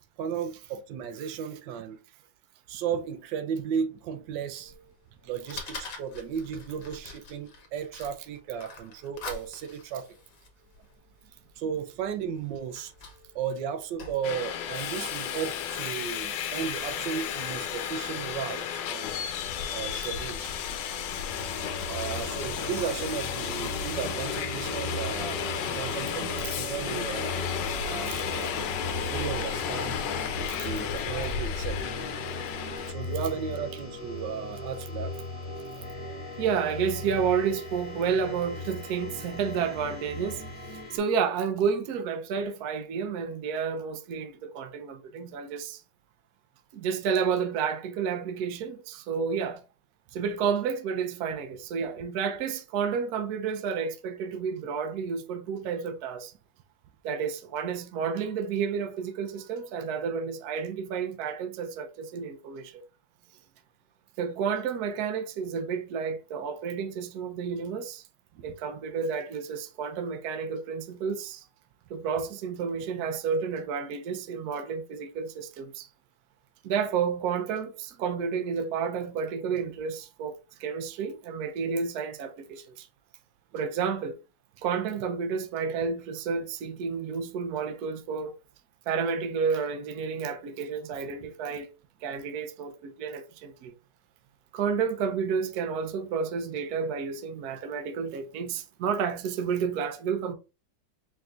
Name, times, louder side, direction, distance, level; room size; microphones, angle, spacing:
voice 1, 0.2-2.0 2.7-4.9 5.2-10.1 11.6-12.9 13.3-19.1 19.7-20.6 21.8-27.3 27.8-30.0 30.6-31.8 32.9-35.2 83.5-83.6, right 7 dB, 85° right, 1.3 m, -35 dB
Fire, 4.7-18.1, left 3 dB, 55° left, 1.3 m, -47 dB
Subway metro underground, 14.2-32.9, left 8 dB, 85° left, 1.4 m, -33 dB
sound 1, 21.1-41.0, left 1 dB, 30° left, 1.5 m, -38 dB
voice 2, 36.4-40.4 40.9-45.8 46.7-49.6 50.1-56.3 57.0-62.8 64.2-68.0 68.4-71.4 71.9-75.9 76.6-82.9 83.5-84.2 84.6-88.3 88.9-91.7 92.0-93.7 94.5-100.3, right 6 dB, 70° right, 1.1 m, -31 dB
4.7 x 3.6 x 2.4 m
omnidirectional pair, 1.9 m